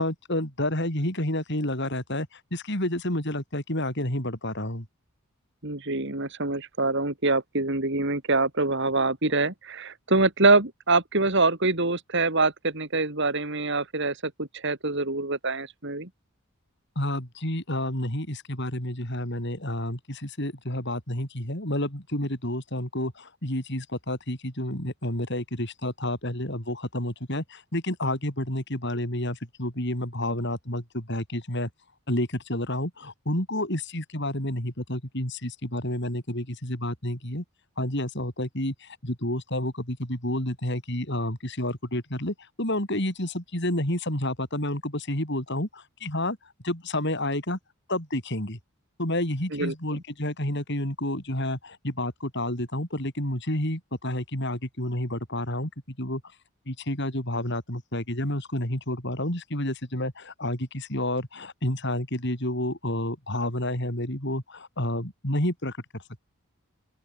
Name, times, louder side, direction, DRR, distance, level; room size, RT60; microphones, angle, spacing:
voice 1, 0.0-4.9 17.0-31.7 32.1-37.4 37.8-46.4 46.6-47.6 47.9-48.6 49.0-56.2 56.7-65.8, left 1 dB, 50° left, 6.4 m, -30 dB
voice 2, 5.6-16.1 49.5-49.7, right 3 dB, 55° right, 3.0 m, -25 dB
open air
head